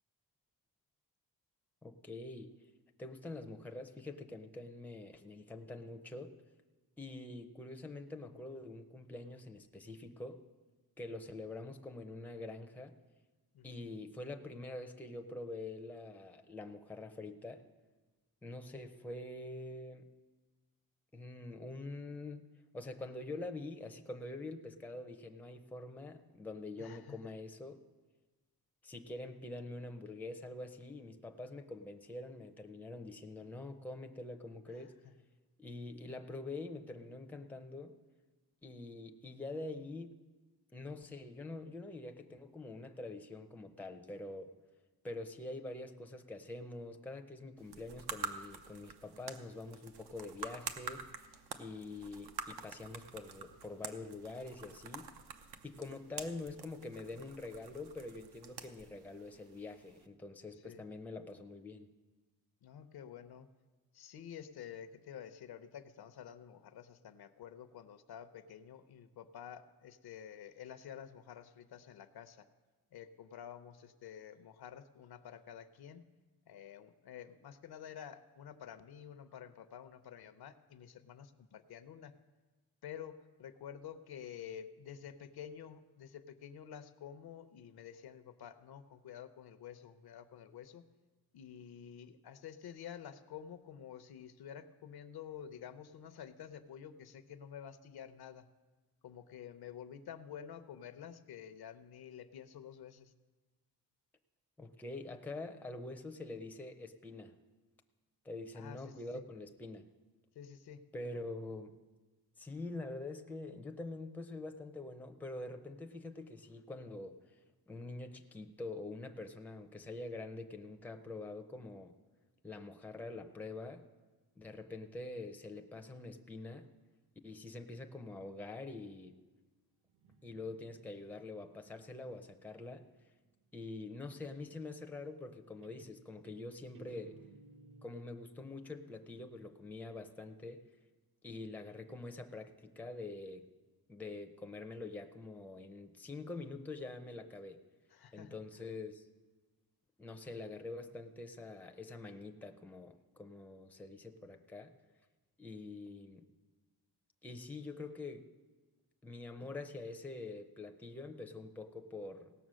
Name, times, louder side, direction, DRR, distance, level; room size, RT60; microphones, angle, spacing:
voice 1, 1.8-2.5 3.0-6.3 7.0-10.4 11.0-12.9 13.6-17.6 18.4-20.1 21.1-22.5 22.7-27.8 28.8-34.9 35.6-38.0 38.6-40.2 40.7-44.5 45.0-51.1 51.5-55.1 55.6-61.9 104.6-107.4 108.2-109.9 110.9-111.8 112.4-117.2 117.7-121.9 122.4-123.9 124.4-126.7 127.2-129.2 130.2-132.9 133.5-137.2 137.8-140.6 141.2-143.5 143.9-147.6 148.1-149.1 150.0-154.7 155.4-156.3 157.2-158.3 159.0-162.3, left 2 dB, 5° left, 6 dB, 0.5 m, -45 dB
voice 2, 13.5-13.9 26.8-27.3 34.7-35.1 60.6-60.8 62.6-63.5 63.9-72.5 72.9-76.0 76.5-82.1 82.8-90.8 91.3-98.5 99.0-103.1 108.5-109.2 110.3-110.8 147.9-148.4, left 9 dB, 70° left, 11 dB, 0.7 m, -50 dB
sound 1, 47.6-60.1, right 6 dB, 80° right, 0.9 m, -48 dB
Guitar, 129.9-133.5 135.0-135.4 135.6-138.6, right 4 dB, 50° right, 0.9 m, -60 dB
17.5 x 6.9 x 6.2 m, 1.3 s
wide cardioid pair, 140°, 39 cm